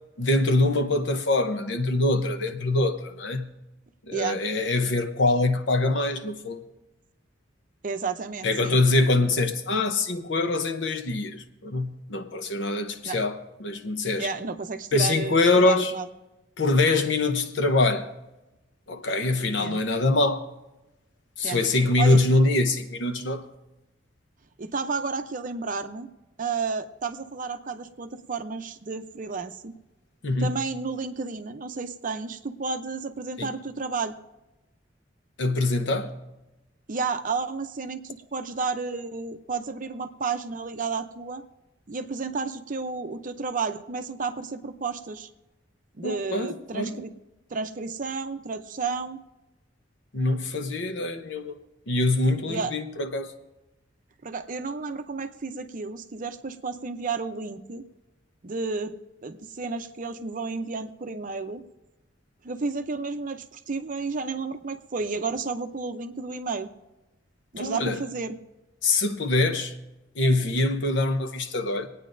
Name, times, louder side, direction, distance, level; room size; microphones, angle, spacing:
voice 1, 0.2-3.5 4.1-6.6 8.4-14.3 14.9-15.9 16.6-18.1 18.9-20.5 21.4-23.5 30.2-30.6 33.4-33.5 35.4-36.1 46.0-47.0 50.1-51.5 51.9-53.3 67.6-68.0 68.8-69.8 70.2-71.9, left 2 dB, 70° left, 0.9 m, -24 dB
voice 2, 7.8-8.8 9.4-9.5 13.0-13.2 14.2-15.4 15.6-16.1 19.6-19.8 21.4-21.6 22.0-22.2 24.6-26.1 26.4-29.7 30.4-34.2 36.9-41.4 41.9-45.3 45.9-47.1 47.5-49.2 52.5-52.7 54.2-57.8 58.4-59.0 59.2-61.6 62.4-66.7 67.5-68.4, right 4 dB, 45° right, 0.6 m, -32 dB
26.0 x 9.2 x 2.6 m
head